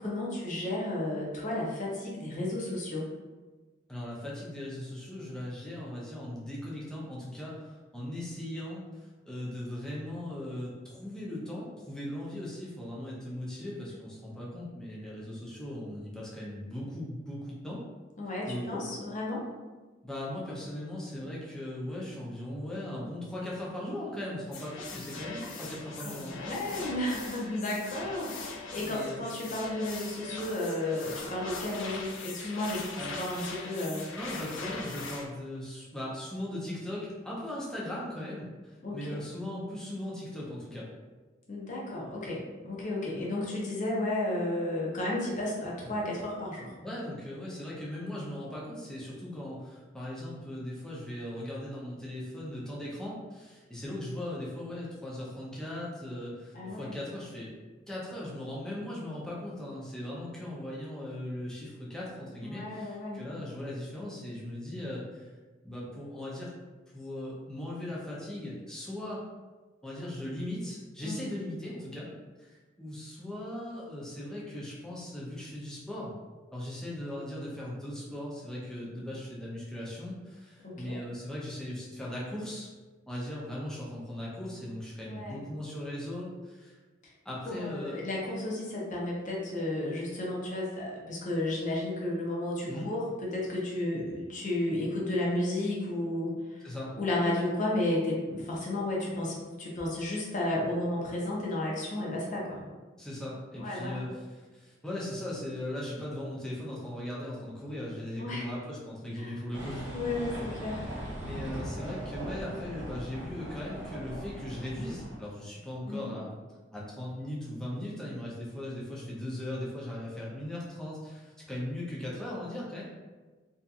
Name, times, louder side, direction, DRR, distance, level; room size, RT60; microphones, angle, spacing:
voice 1, 0.0-3.0 18.2-19.4 25.4-25.5 26.0-34.1 38.8-39.2 41.5-46.7 56.5-57.0 62.4-63.2 71.0-71.4 80.6-81.0 85.1-85.4 87.5-96.6 97.0-102.6 103.6-104.0 108.2-108.5 109.1-109.3 109.9-110.9 115.9-116.1, left 1 dB, 40° left, -4 dB, 0.7 m, -33 dB
voice 2, 3.9-17.8 18.5-18.9 20.0-26.4 28.9-29.3 33.0-33.1 34.1-40.9 46.8-57.6 57.9-65.3 65.6-66.5 66.9-69.2 69.8-72.1 72.4-76.1 76.5-82.7 83.1-86.8 87.2-88.0 92.7-92.9 96.6-96.9 103.0-104.1 104.3-109.9 111.1-116.3 116.7-122.8, left 1 dB, 5° left, -6 dB, 0.5 m, -38 dB
sound 1, 24.5-35.3, left 3 dB, 80° left, 0.4 m, -41 dB
sound 2, 109.5-115.2, equal, 70° right, 0.8 m, -39 dB
2.7 x 2.4 x 2.3 m, 1.3 s
head